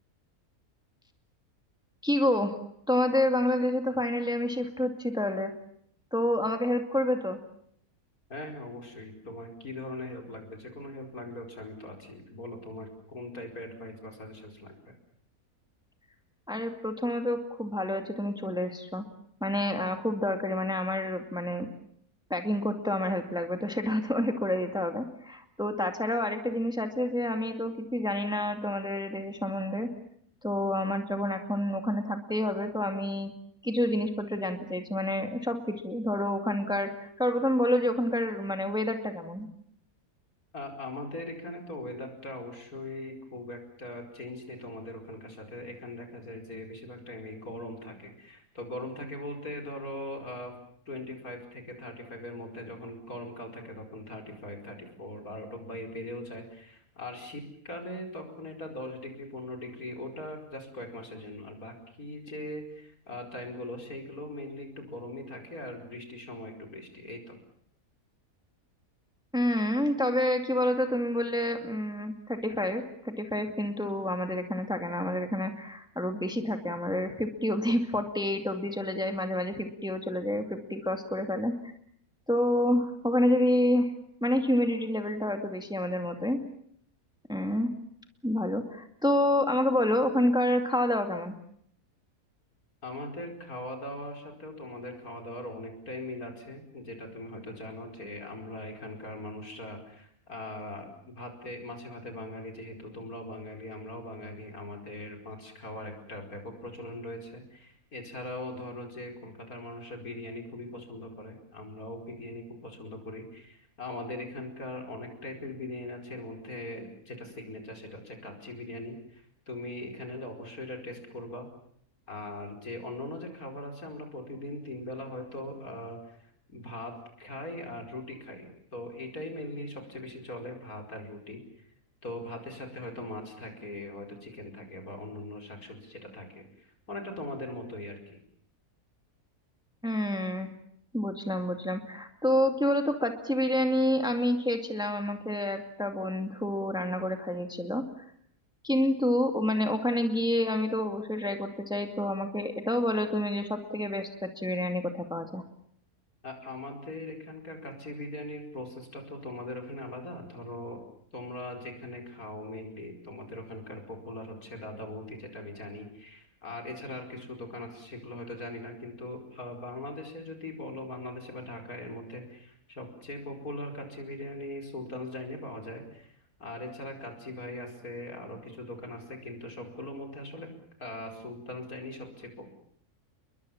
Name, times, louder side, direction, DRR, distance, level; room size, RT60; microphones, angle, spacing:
voice 1, 2.0-2.6 2.9-5.5 6.1-7.4 16.5-19.0 19.4-21.7 22.3-29.9 30.4-33.3 33.6-39.5 69.3-81.5 82.3-83.9 84.2-86.4 87.3-87.7 88.2-91.3 139.8-140.5 140.9-147.8 148.6-155.4, left 1 dB, 5° right, 5 dB, 2.2 m, -28 dB
voice 2, 8.3-15.0 40.5-50.5 50.9-67.4 92.8-121.5 122.1-131.4 132.0-138.2 156.2-160.8 161.1-176.1 176.4-180.5 180.8-182.5, left 1 dB, 75° left, 3 dB, 5.4 m, -40 dB
29.5 x 22.5 x 7.2 m, 0.67 s
omnidirectional pair, 1.6 m